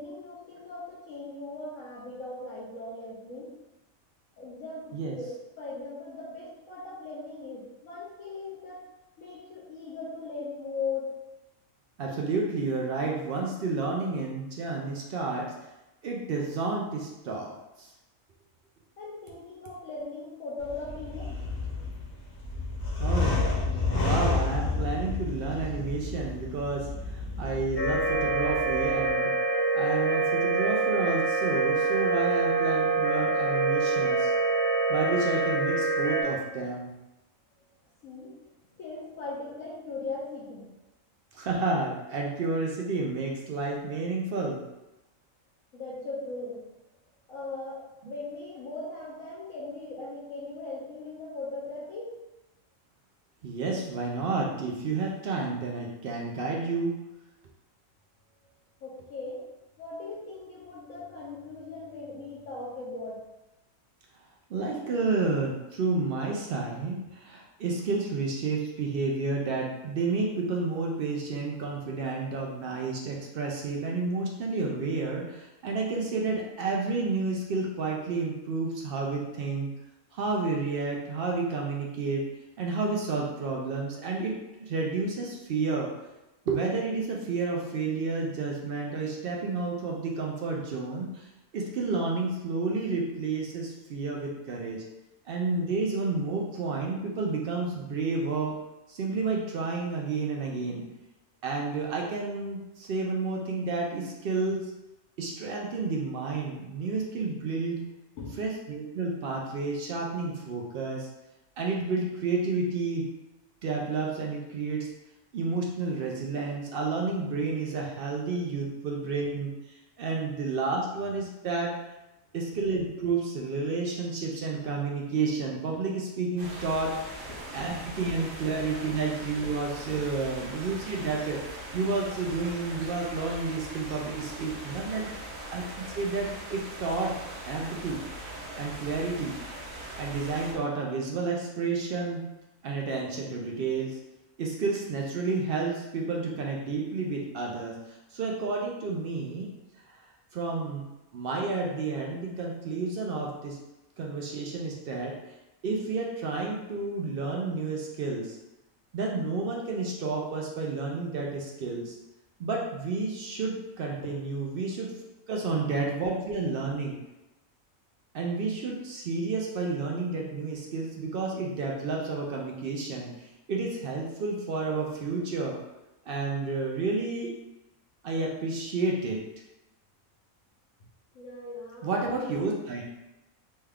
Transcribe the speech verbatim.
Can you talk about the changing your habit of lifelong learning? Example, Yes, for example, the best part of learning is one skill is that makes you eager to learn more. absolutely, you're right. Once the learning engine starts, it doesn't stop. I'm thinking of learning photography next. Oh, wow, I'm planning to learn animation because I love photography and I am a photographer also. So, why I'm planning to learn animations by which I can mix both of them. See, skills multiply curiosity. And curiosity makes life meaningful. That's so true. Uh, when we both have time, can we? I mean, can you help me with the photography? Yes, why not? If you have time, then I can guide you. Okay. What do you think about the conclusion when we talk about? Like uh, through my side, skills reshapes behavior that they make people more patient, confident, organized, expressive, and emotionally aware. And I can say that every new skill quietly improves how we think, how we react, how we communicate, and how we solve problems. And it reduces fear, whether it is a fear of failure, judgment, or stepping out of the comfort zone. Skill learning slowly replaces fear with courage. And there is one more point, people becomes braver simply by trying again and again. And uh, I can say one more thing, that skills strengthen the mind. New skill build fresh neural pathways, sharpening focus, and it builds creativity, develops, and it creates emotional resilience. A learning brain is a healthy, youthful brain. And the last one is that skill improves relationships and communication. Public speaking taught empathy and clarity, like you was uh, you said that uh, you was doing you are learning this skill public speaking. Not that I can say that it taught empathy and clarity, and design taught a visual expression and attention to details. Skills naturally helps people to connect deeply with others. So according to me, from my at the end, the conclusion of this conversation is that if we are trying to learn new skills, then no one can stop us by learning that skills. But we should continue, we should focus on that, what we are learning, and we should serious by learning that new skills because it develops our communication, it is helpful for our future, and uh, really I appreciate it. Yeah, yeah. What about your side?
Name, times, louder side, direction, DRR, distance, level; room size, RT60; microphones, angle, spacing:
voice 1, 0.0-3.5 4.4-5.3 5.6-8.8 9.2-11.2 19.0-21.4 38.0-38.5 38.8-40.7 45.7-46.6 47.3-52.2 58.8-59.5 59.8-63.2 108.2-108.3 126.5-126.6 127.3-127.5 128.2-128.3 134.0-134.7 164.0-164.1 181.1-182.4, left 3 dB, 75° left, -6 dB, 1.1 m, -39 dB
voice 2, 12.0-15.5 16.0-17.9 23.0-23.4 23.9-29.3 29.7-34.3 34.9-36.9 41.3-44.6 53.4-57.0 64.5-79.7 80.1-82.3 82.6-84.3 84.6-85.9 86.5-91.3 91.5-94.8 95.3-98.5 98.9-100.8 101.4-104.7 105.2-107.8 108.4-111.1 111.6-113.1 113.6-114.9 115.3-121.7 122.3-126.9 127.5-131.4 131.7-135.1 135.5-137.1 137.5-138.0 138.6-139.4 140.0-142.2 142.6-144.0 144.4-149.5 149.9-150.0 150.3-150.9 151.1-153.6 154.0-155.2 155.6-158.4 158.9-162.0 162.4-164.9 165.3-167.0 168.1-175.6 176.1-177.3 178.0-179.2 181.8-182.8, right 3 dB, 65° right, -1 dB, 0.6 m, -30 dB
sound 1, 20.6-29.1, left 3 dB, 45° left, 0.9 m, -31 dB
sound 2, 27.8-36.2, right 3 dB, 10° left, 0.6 m, -26 dB
sound 3, 126.4-140.5, right 1 dB, 90° right, 1.3 m, -41 dB
3.2 x 2.3 x 3.4 m, 0.95 s
omnidirectional pair, 1.4 m